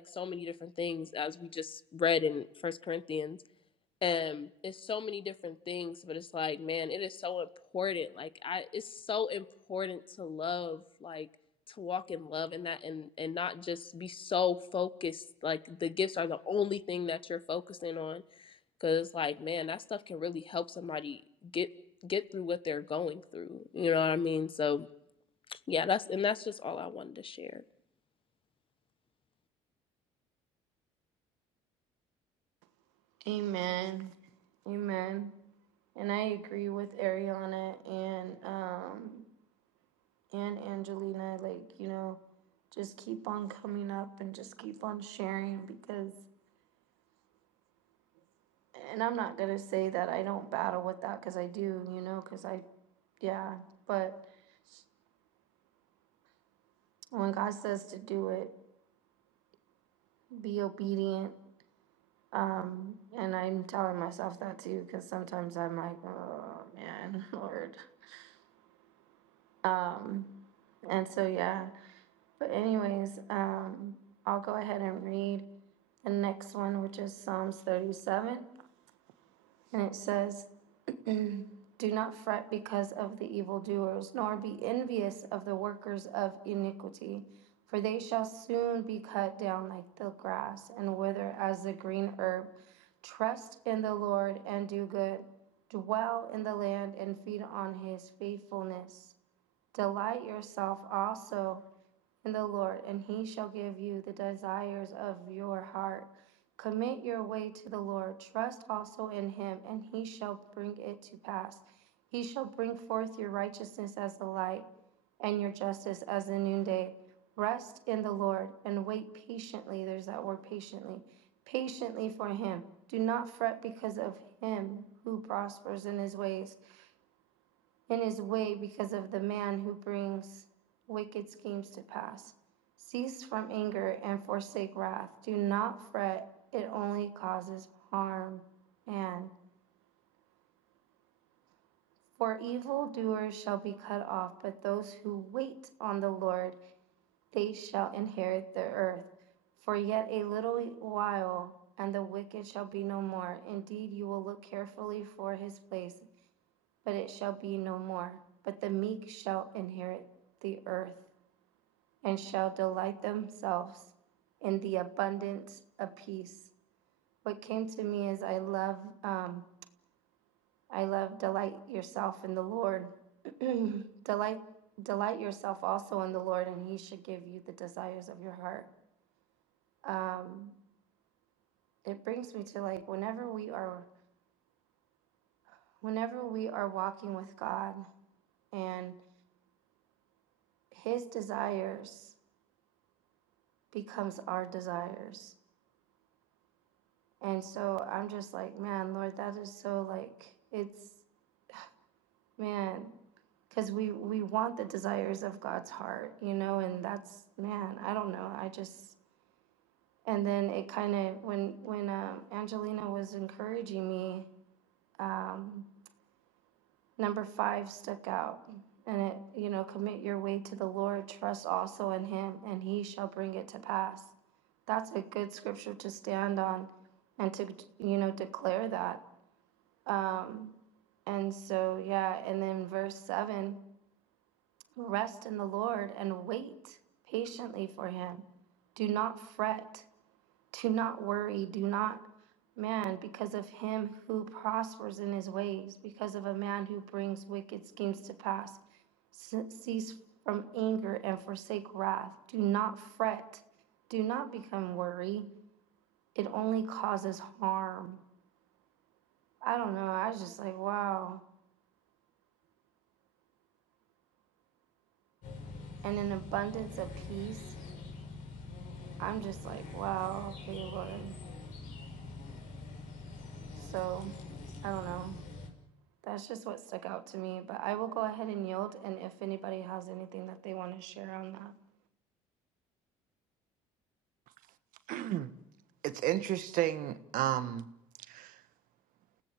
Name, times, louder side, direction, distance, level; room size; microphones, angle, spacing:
voice 1, 0.0-3.4 4.0-7.5 7.7-11.3 11.7-21.7 22.0-24.9 25.5-27.6, left 6 dB, 35° left, 1.2 m, -34 dB
voice 2, 33.2-34.1 34.6-35.3 35.9-39.2 40.3-42.2 42.7-46.1 48.7-52.6 53.2-54.1 54.7-54.8 57.1-58.5 60.3-61.3 62.3-68.4 69.6-70.3 70.8-72.0 72.4-73.9 74.2-75.4 76.0-78.5 79.7-80.4 81.0-81.5 81.8-87.2 87.7-92.5 93.0-95.3 95.7-99.0 99.7-101.6 102.2-106.0 106.6-111.0 111.2-111.5 112.1-114.7 115.2-116.9 117.4-121.0 121.5-122.6 122.9-126.9 127.9-130.4 130.9-132.2 132.9-136.3 136.5-137.7 137.9-138.4 138.9-139.3 142.2-146.6 147.3-149.0 149.7-155.9 156.8-158.2 158.4-160.0 160.4-160.9 162.0-163.8 164.4-166.3 167.2-169.4 170.7-172.9 173.2-174.4 174.8-178.7 179.8-180.5 181.8-183.8 185.8-187.9 188.5-189.0 190.7-192.1 193.7-195.3 197.2-200.7 201.5-201.7 202.4-202.9 203.5-208.8 210.0-214.3 215.0-215.6 217.0-224.0 224.7-226.7 227.2-229.0 229.9-230.5 231.1-233.6 234.8-236.8 237.1-238.2 238.8-239.8 240.5-242.0 242.6-248.5 249.1-250.0 250.2-253.2 253.9-255.3 256.1-258.0 259.4-261.2 265.8-267.4 269.0-271.2 273.6-274.1 274.6-275.2 276.0-281.5, right 13 dB, 85° right, 1.5 m, -35 dB
sound 1, 265.2-275.5, left 3 dB, 65° left, 6.2 m, -45 dB
voice 3, 284.9-285.3 285.8-287.6 288.1-288.4, right 13 dB, 70° right, 1.5 m, -32 dB
29.5 x 17.5 x 7.6 m
supercardioid pair, 70°, 15 cm